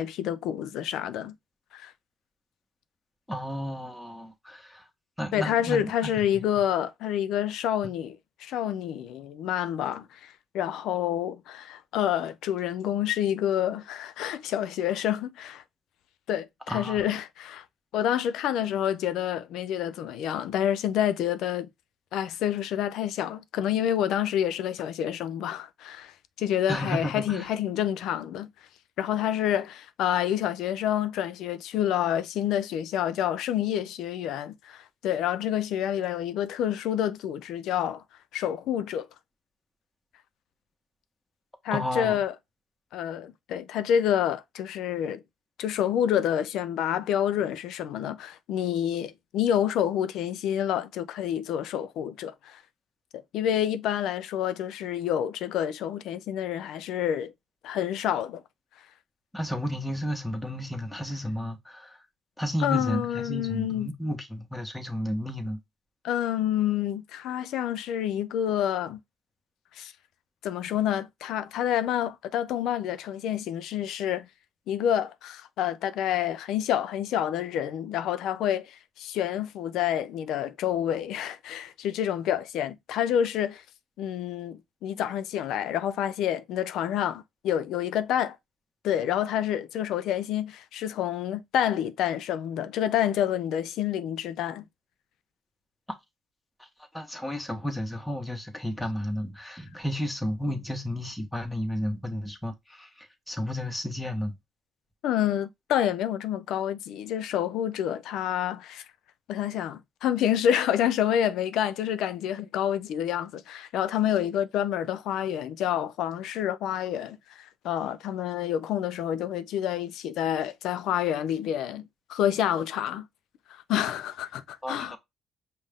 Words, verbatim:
I P 的谷子啥的。哦，那对，那她是她那是一个她是一个少女少女漫吧，然后呃，主人公是一个小学生，对，她是啊，我当时看的时候觉得没觉得怎么样，但是现在觉得，哎，岁数实在太小了，可能因为我当时也是个小学生吧，就觉得还还挺还挺正常的。然后他是呃一个小学生转学去了新的学校，叫圣叶学园。对，然后这个学院里边有一个特殊的组织叫守护者。他哦，这呃，对，他这个就是就守护者的选拔标准是什么呢？你你有守护甜心了，就可以做守护者。对，因为一般来说，就是有这个守护甜心的人还是很少的。那守护甜心是个什么东西呢？它是什么？它是一个人，还是一种东嗯物品，或者说一种能力呢？嗯，他像是一个怎么说呢？他他在漫到动漫里的呈现形式是一个呃大概很小很小的人，然后他会悬浮在你的周围，是这种表现。他就是嗯，你早上醒来，然后发现你的床上有有一个蛋。对，然后它是这个手甜心是从蛋里诞生的，这个蛋叫做你的心灵之蛋。那成为守护者之后，就是可以干嘛呢？可以去守护，就是你喜欢的一个人，或者说守护这个世界呢？嗯，倒也没有这么高级。就是守护者他，我想想，他们平时好像什么也没干，就是感觉很高级的样子。然后他们有一个专门儿的花园，叫皇室花园。呃，他们有空的时候就会聚在一起在，在花园里边喝下午茶。哇，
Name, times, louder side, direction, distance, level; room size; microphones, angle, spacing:
voice 1, 0.0-1.3 1.7-1.9 5.3-15.6 16.3-17.6 17.9-21.7 22.1-28.5 29.0-38.0 38.3-39.1 41.6-42.3 42.9-45.2 45.6-52.6 53.3-57.3 57.6-58.4 62.6-63.9 66.0-69.0 69.7-69.9 70.4-74.3 74.7-83.6 84.0-88.4 88.8-94.6 105.0-108.9 109.3-123.0 123.5-125.0, left 10 dB, 85° left, 0.5 m, -28 dB
voice 2, 3.3-4.9 5.2-6.4 16.7-17.1 26.7-27.5 41.7-42.2 59.3-62.0 62.4-65.6 96.6-96.7 96.9-104.4 124.6-125.0, equal, 10° left, 1.3 m, -32 dB
5.4 x 2.6 x 3.5 m
cardioid pair, 90°, 0 cm